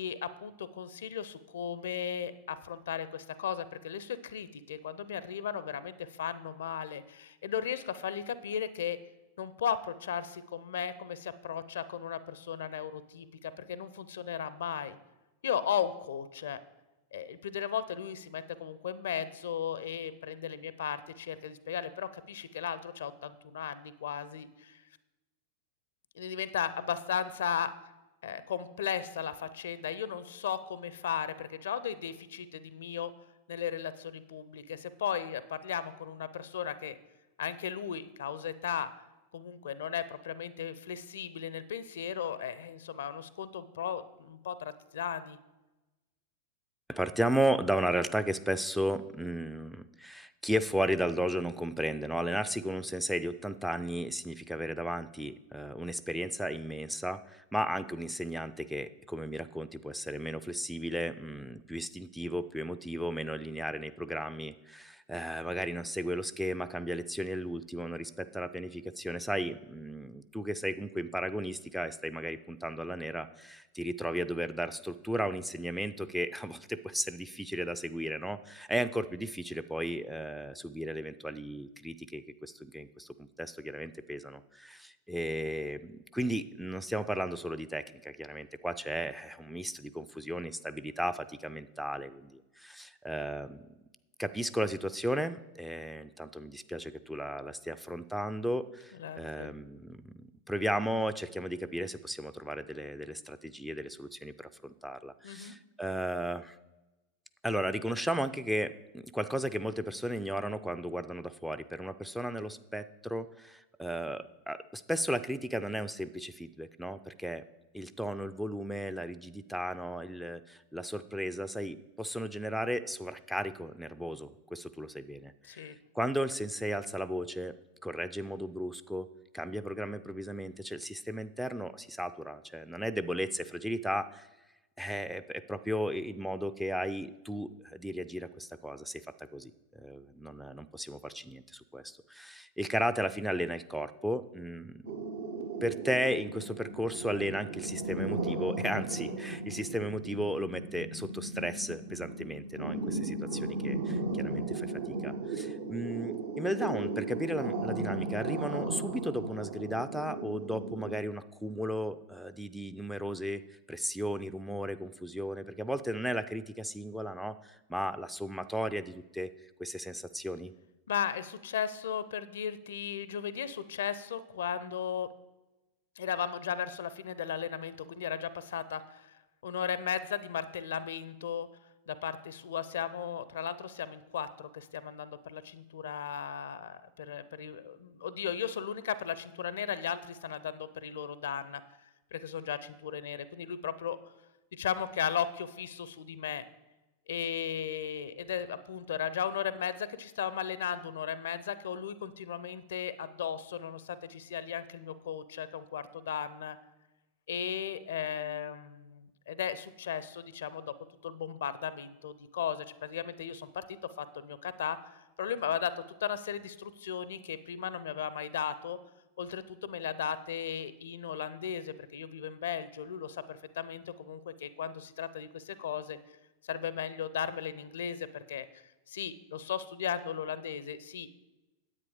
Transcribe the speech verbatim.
appunto consiglio su come affrontare questa cosa, perché le sue critiche quando mi arrivano veramente fanno male e non riesco a fargli capire che non può approcciarsi con me come si approccia con una persona neurotipica, perché non funzionerà mai. Io ho un coach, eh, il più delle volte lui si mette comunque in mezzo e prende le mie parti e cerca di spiegarle, però capisci che l'altro ha ottantuno anni quasi, quindi diventa abbastanza eh, complessa la faccenda. Io non so come fare perché già ho dei deficit di mio nelle relazioni pubbliche. Se poi eh, parliamo con una persona che anche lui, causa età, comunque non è propriamente flessibile nel pensiero, è insomma uno sconto un po', un po' tra titani. Partiamo da una realtà che spesso, mhmm, chi è fuori dal dojo non comprende, no, allenarsi con un sensei di ottanta anni significa avere davanti, ehm, un'esperienza immensa, ma anche un insegnante che, come mi racconti, può essere meno flessibile, mhmm, più istintivo, più emotivo, meno lineare nei programmi, ehm, magari non segue lo schema, cambia lezioni all'ultimo, non rispetta la pianificazione. Sai, mhmm, tu che sei comunque in paragonistica e stai magari puntando alla nera, ti ritrovi a dover dar struttura a un insegnamento che a volte può essere difficile da seguire, no, è ancor più difficile poi, ehm, subire le eventuali critiche che questo che in questo contesto chiaramente pesano. Ehm, quindi non stiamo parlando solo di tecnica chiaramente, qua c'è un misto di confusione, instabilità, fatica mentale, quindi, ehm, capisco la situazione, ehm, intanto mi dispiace che tu la la stia affrontando. Grazie. Ehm, proviamo e cerchiamo di capire se possiamo trovare delle delle strategie, delle soluzioni per affrontarla. Mhm. Ehm, allora riconosciamo anche che, mhmm, qualcosa che molte persone ignorano quando guardano da fuori. Per una persona nello spettro, ehm, a spesso la critica non è un semplice feedback, no, perché il tono, il volume, la rigidità, no, il la sorpresa, sai, possono generare sovraccarico nervoso, questo tu lo sai bene. Sì. Quando il sensei alza la voce, corregge in modo brusco, cambia programma improvvisamente, cioè il sistema interno si satura, cioè non è debolezza e fragilità, è è proprio i il modo che hai tu, ehm, di reagire a questa cosa, sei fatta così, ehm, non non possiamo farci niente su questo. Il karate alla fine allena il corpo, mhmm, per te in questo percorso allena anche il sistema emotivo e anzi il sistema emotivo lo mette sotto stress pesantemente, no, in queste situazioni che chiaramente fai fatica. Mhmm, i meltdown per capire la la dinamica arrivano subito dopo una sgridata o dopo magari un accumulo, uhm, di di numerose pressioni, rumore, confusione? Perché a volte non è la critica singola, no, ma la sommatoria di tutte queste sensazioni? Ma è successo, per dirti, giovedì è successo quando eravamo già verso la fine dell'allenamento, quindi era già passata un'ora e mezza di martellamento da parte sua. Siamo, tra l'altro, siamo in quattro che stiamo andando per la cintura. Per, per i- oddio, io sono l'unica per la cintura nera, gli altri stanno andando per i loro dan, perché sono già cinture nere. Quindi lui proprio, diciamo che ha l'occhio fisso su di me. E- ed è appunto era già un'ora e mezza che ci stavamo allenando, un'ora e mezza che ho lui continuamente addosso, nonostante ci sia lì anche il mio coach, eh, che è un quarto dan. E, ehm, ed è successo, diciamo, dopo tutto il bombardamento di cose. Cioè, praticamente io sono partito, ho fatto il mio kata, però lui mi aveva dato tutta una serie di istruzioni che prima non mi aveva mai dato. Oltretutto me le ha date in olandese, perché io vivo in Belgio. Lui lo sa perfettamente comunque che quando si tratta di queste cose sarebbe meglio darmele in inglese, perché sì, lo sto studiando l'olandese, sì,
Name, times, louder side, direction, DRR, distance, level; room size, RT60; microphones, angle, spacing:
voice 1, 0.0-9.0 9.4-15.0 15.4-16.6 17.1-24.8 26.1-27.7 28.2-33.1 33.5-37.0 37.4-38.9 39.3-45.4 99.0-99.5 105.2-105.5 125.4-125.8 170.9-175.1 176.0-179.1 179.4-181.5 181.9-191.6 192.1-194.1 194.5-196.4 197.1-206.6 207.3-210.7 211.0-215.7 216.0-218.8 219.2-226.0 226.5-228.6 228.9-231.1, left 8 dB, 60° left, 17 dB, 0.5 m, -36 dB
voice 2, 46.9-93.6 94.2-106.6 107.4-117.4 117.7-127.5 127.8-129.1 129.3-134.3 134.8-144.8 145.6-163.4 163.7-169.3 169.6-170.5, equal, ahead, 9 dB, 0.4 m, -35 dB
sound 1, 144.8-160.9, right 3 dB, 60° right, 1.2 m, -36 dB
9.8 x 8.4 x 4.9 m, 1.0 s
figure-of-eight pair, 90°, 0 cm